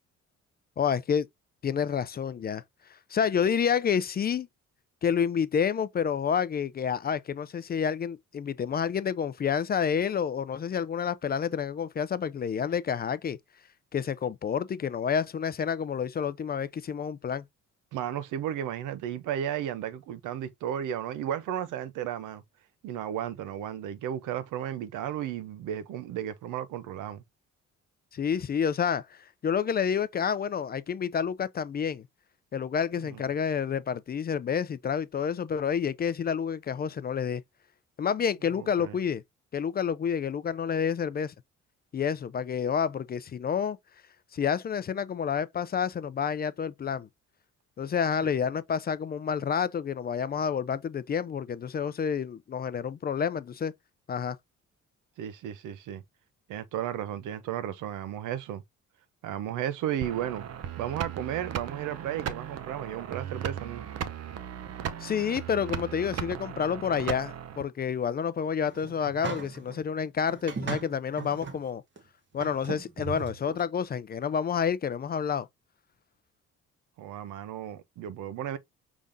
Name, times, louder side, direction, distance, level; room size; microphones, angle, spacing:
voice 1, 0.8-1.3 1.6-2.6 2.9-4.5 5.0-13.4 13.9-17.4 28.1-32.1 32.5-37.4 38.0-39.2 39.5-41.3 41.9-43.8 44.3-47.1 47.8-53.7 54.1-54.4 65.0-71.8 72.3-75.5, left 7 dB, 30° left, 0.4 m, -29 dB
voice 2, 17.9-22.4 22.8-27.2 33.1-33.2 38.6-39.0 48.2-48.3 55.2-56.0 56.5-58.6 59.2-60.4 60.8-63.8 77.0-78.6, right 10 dB, 90° right, 0.7 m, -34 dB
sound 1, 60.0-67.6, right 9 dB, 55° right, 0.7 m, -37 dB
sound 2, 68.7-69.8 70.3-71.6 72.0-72.1 72.4-73.6, right 5 dB, 40° right, 1.1 m, -37 dB
5.1 x 3.6 x 2.6 m
cardioid pair, 90°, 30 cm